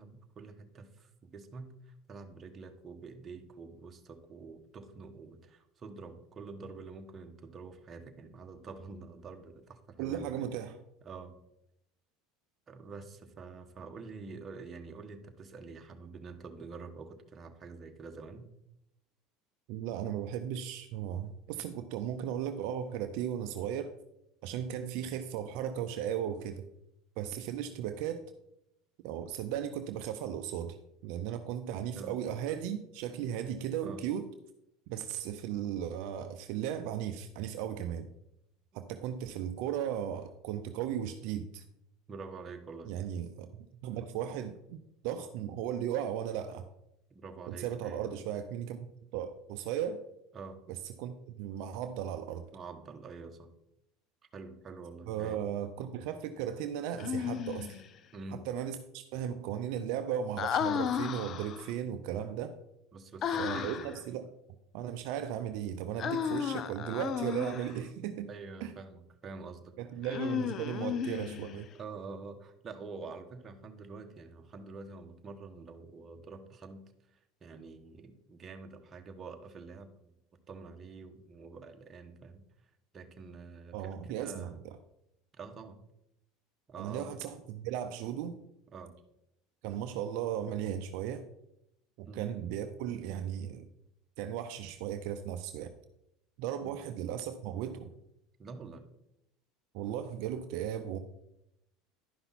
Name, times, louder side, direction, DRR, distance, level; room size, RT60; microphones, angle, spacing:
voice 1, 0.0-10.5 11.0-11.4 12.7-18.4 31.9-32.2 33.8-34.1 42.1-42.9 47.1-48.2 50.3-50.6 52.5-53.5 54.3-55.4 58.1-58.5 62.9-64.0 68.3-69.7 71.7-80.1 80.5-82.4 82.9-84.6 85.4-85.8 86.7-87.2 88.7-89.0 92.0-92.3 96.6-96.8 98.4-98.8, right 4 dB, 30° right, 5 dB, 1.2 m, -47 dB
voice 2, 10.0-10.7 19.7-23.9 24.4-26.6 27.2-28.2 29.0-30.8 31.0-34.3 34.9-38.1 38.7-41.6 42.9-46.7 47.5-50.0 50.7-52.5 55.1-57.8 58.3-62.5 63.4-63.8 64.1-64.2 64.7-68.3 68.6-68.7 69.8-71.7 83.7-84.8 86.8-88.3 89.6-91.2 92.0-93.7 94.2-95.7 96.4-97.9 99.7-101.0, right 9 dB, 65° right, 8 dB, 0.6 m, -36 dB
Human voice, 57.0-57.9 60.4-61.7 63.2-64.0 66.0-67.8 70.0-71.6, left 7 dB, 40° left, 0.6 m, -34 dB
11.0 x 5.6 x 4.2 m, 0.82 s
supercardioid pair, 105°, 0 cm